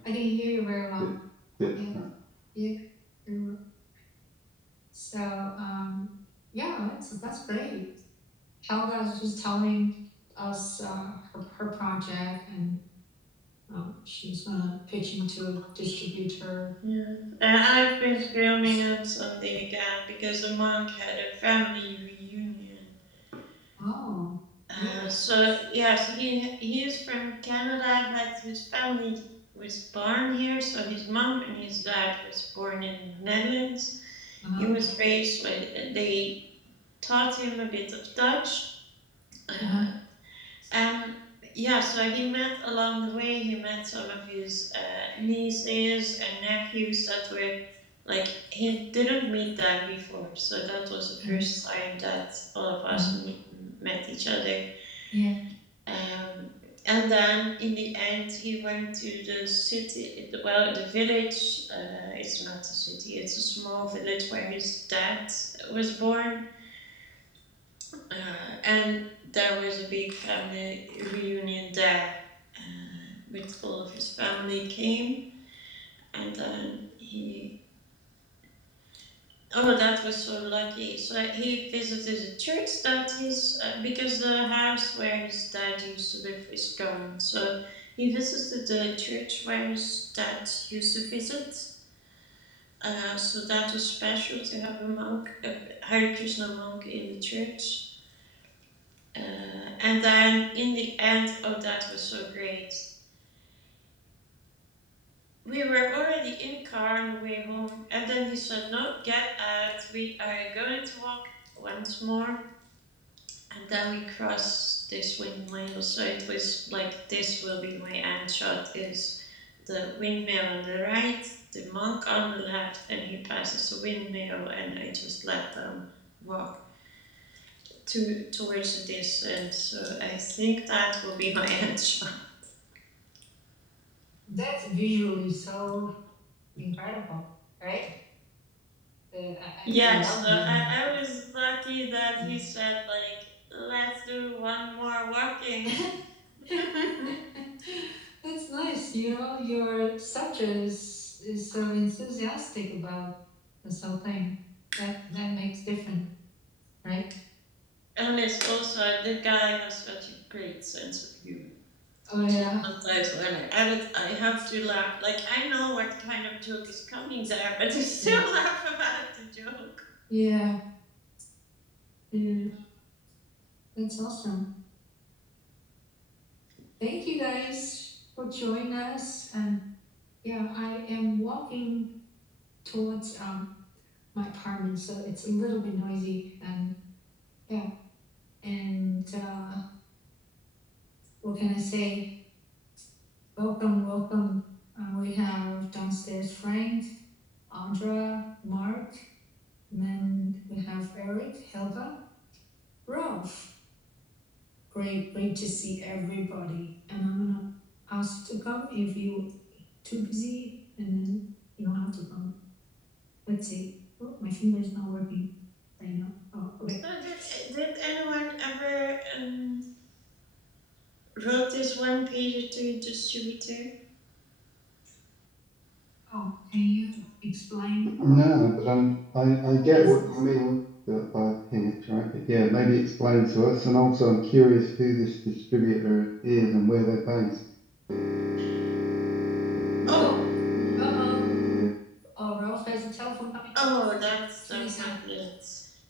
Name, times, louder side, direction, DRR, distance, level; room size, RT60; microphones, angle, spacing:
voice 1, 0.0-1.1 1.8-1.9 2.5-2.7 3.3-3.5 4.9-6.1 6.5-7.8 8.6-9.9 10.3-12.8 13.7-16.7 18.6-18.8 23.8-24.4 24.7-25.1 34.4-34.7 39.6-39.9 40.6-40.7 45.1-45.2 51.2-51.4 52.9-53.2 55.1-55.4 134.3-135.9 136.6-137.2 137.6-137.8 139.1-140.7 142.2-142.4 145.6-145.9 146.4-153.1 153.6-154.3 154.8-156.0 156.8-157.0 162.1-162.7 168.0-168.2 170.1-170.6 172.1-172.5 173.7-174.4 176.8-177.9 178.2-179.6 180.2-181.8 182.6-183.4 184.1-186.7 187.5-187.7 188.4-189.6 191.2-192.1 193.4-194.4 194.7-196.9 197.5-199.0 199.7-201.9 202.9-203.4 204.7-207.4 207.9-209.2 209.8-210.5 210.8-211.2 211.6-212.3 213.3-213.7 214.0-215.2 215.8-217.3 226.1-227.9 229.1-229.2 229.5-229.9 239.9-240.2 240.8-241.2 242.2-243.5 244.5-244.9, left 1 dB, 20° left, -6 dB, 1.2 m, -32 dB
voice 2, 1.6-2.1 228.0-230.6 230.9-235.1 235.5-237.3 237.9-241.7, right 1 dB, 20° right, -4 dB, 0.4 m, -24 dB
voice 3, 16.8-22.9 23.3-23.4 24.7-29.2 29.5-36.3 37.0-38.6 39.5-39.8 40.3-41.1 41.5-47.5 48.1-48.2 48.5-55.2 55.9-56.5 56.8-67.1 68.1-69.0 69.3-72.1 72.5-75.2 75.5-75.9 76.1-77.5 78.9-79.1 79.5-91.7 92.8-95.5 95.8-97.8 99.1-102.8 105.4-111.2 111.6-112.4 113.5-121.2 121.5-125.8 126.2-126.5 127.3-127.4 127.9-132.1 139.7-143.1 143.5-145.7 146.6-147.1 158.0-161.5 162.3-169.7 216.8-219.6 221.2-223.7 238.4-238.6 239.9-240.1 243.5-244.2 244.5-245.6, right 2 dB, 75° right, 0 dB, 0.8 m, -29 dB
4.4 x 3.2 x 2.5 m, 0.67 s
head